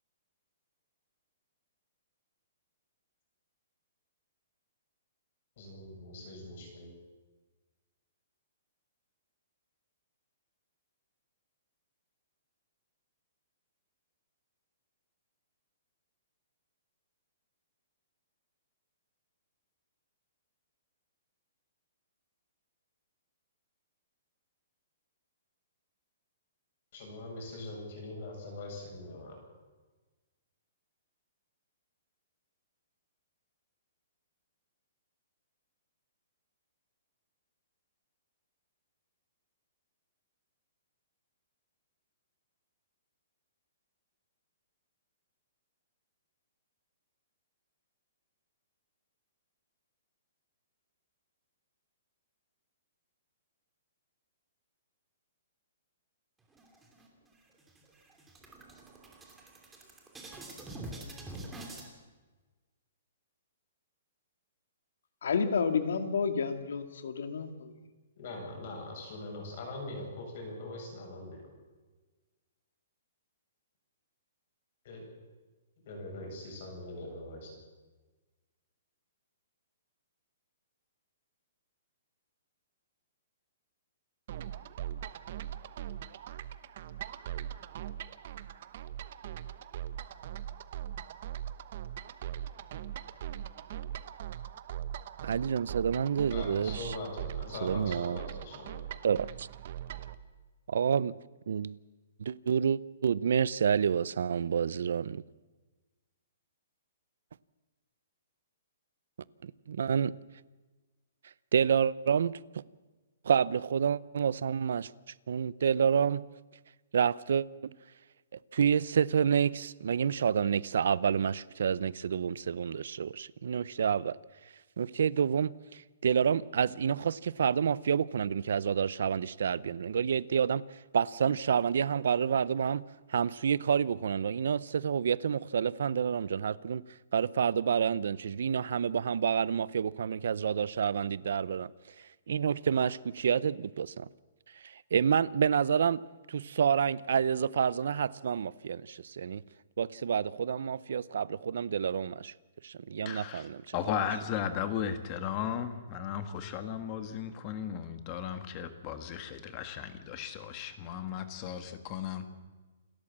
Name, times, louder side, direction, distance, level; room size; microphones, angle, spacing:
voice 1, 5.6-6.9 26.9-29.4 68.2-71.4 74.8-75.0 75.8-77.5 96.2-98.8, left 2 dB, 45° left, 7.9 m, -42 dB
sound 1, 56.6-57.3 57.7-57.8 58.1-61.9, right 1 dB, 5° right, 2.8 m, -45 dB
voice 2, 65.2-67.7, left 5 dB, 75° left, 2.4 m, -30 dB
sound 2, 84.3-100.2, right 11 dB, 45° right, 0.9 m, -41 dB
voice 3, 95.2-96.9 97.6-98.2 99.0-99.5 100.7-101.2 101.5-101.8 102.2-105.2 109.4-110.1 111.5-112.6 113.2-114.9 115.3-116.2 116.9-117.4 118.5-124.2 124.8-130.6 130.9-132.8 133.1-136.8 137.1-141.7 142.3-144.1 144.6-146.0 146.3-149.4 149.8-152.3 152.6-153.8, right 7 dB, 70° right, 0.6 m, -28 dB
voice 4, 153.0-162.3, left 9 dB, 25° left, 1.6 m, -36 dB
28.5 x 13.5 x 7.5 m
hypercardioid pair, 170°, 0 cm